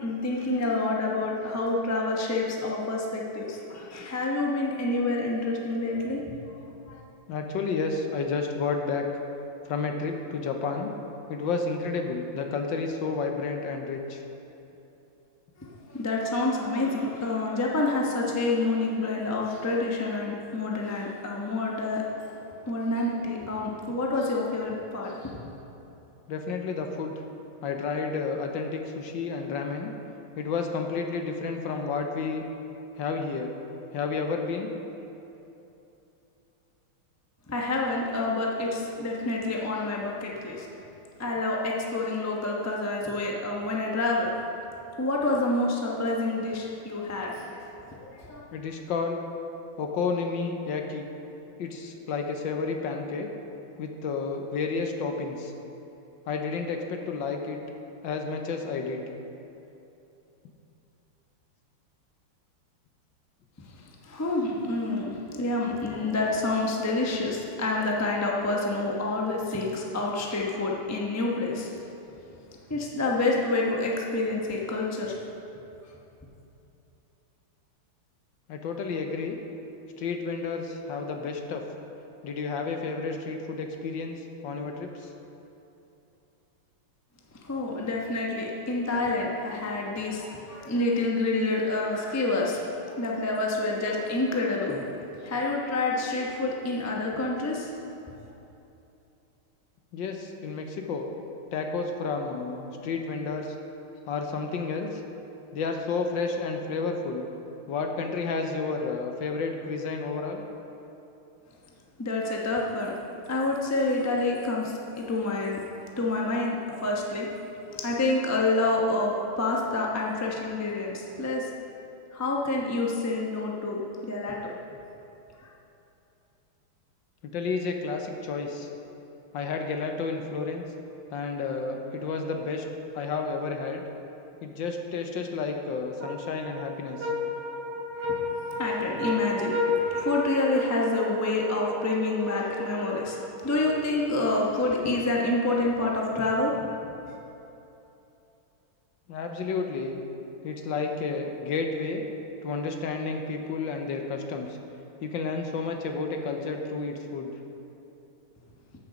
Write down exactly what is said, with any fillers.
Thinking a lot about how travel shapes our perspectives. Have you been anywhere interesting lately? Actually, yes, I just got back from a trip to Japan. It was incredible. The culture is so vibrant and rich. That sounds amazing. Uh, Japan has such a unique blend of tradition and modern, uh, modern modernity. Um, what was your favorite part? Definitely the food. I tried uh, authentic sushi and ramen. It was completely different from what we have here. Have you ever been? I haven't, uh, but it's definitely on my bucket list. I love exploring local cuisines where, uh, when I travel. What was the most surprising dish you had? A dish called okonomiyaki. It's like a savory pancake with uh, various toppings. I didn't expect to like it as much as I did. Hmm, mm, yeah, mm, that sounds delicious. I'm the kind of person who always seeks out street food in new place. It's the best way to experience a culture. I totally agree. Street vendors have the best stuff. Did you have a favorite street food experience on your trips? Oh, definitely. In Thailand, I had these little grilled uh, skewers. The flavors were just incredible. Have you tried street food in other countries? Yes, in Mexico, tacos from street vendors are something else. They are so fresh and flavorful. What country has your uh, favorite cuisine overall? That's a tough one. I would say Italy comes to my to my mind firstly. I think a love of pasta and fresh ingredients. Plus, how can you say no to gelato? Italy is a classic choice. I had gelato in Florence and uh, it was the best I have ever had. It just tastes like uh, sunshine and happiness. I can imagine. Food really has a way of bringing back memories. Do you think uh, food is an important part of travel? Absolutely. It's like a gateway to understanding people and their customs. You can learn so much about a culture through its food.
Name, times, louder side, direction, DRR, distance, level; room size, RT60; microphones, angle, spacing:
voice 1, 0.0-6.4 6.9-7.0 15.6-25.3 37.5-40.7 41.2-44.3 45.0-48.4 64.0-71.7 72.7-75.2 87.4-94.9 95.2-97.7 112.0-112.9 113.3-117.3 117.7-121.5 122.1-124.5 125.4-125.5 137.9-146.6, left 2 dB, 25° left, -2 dB, 0.3 m, -28 dB
voice 2, 7.3-9.1 9.6-10.9 11.3-14.2 26.3-27.2 27.6-29.9 30.4-32.4 33.0-33.5 33.9-34.7 48.5-49.2 49.8-51.1 51.6-53.3 53.8-55.5 56.3-57.6 58.0-59.0 78.5-79.4 80.0-81.6 82.2-84.2 84.4-84.9 99.9-101.1 101.5-103.5 104.1-105.0 105.5-107.3 107.7-110.4 127.3-128.7 129.3-130.6 131.1-132.6 132.9-133.8 134.4-137.1 149.1-150.0 150.4-152.0 152.4-154.5 155.0-157.3, left 4 dB, 65° left, 4 dB, 1.3 m, -31 dB
sound 1, 136.0-143.5, left 2 dB, 85° right, 2.5 m, -32 dB
13.0 x 6.6 x 5.0 m, 2.9 s
omnidirectional pair, 2.4 m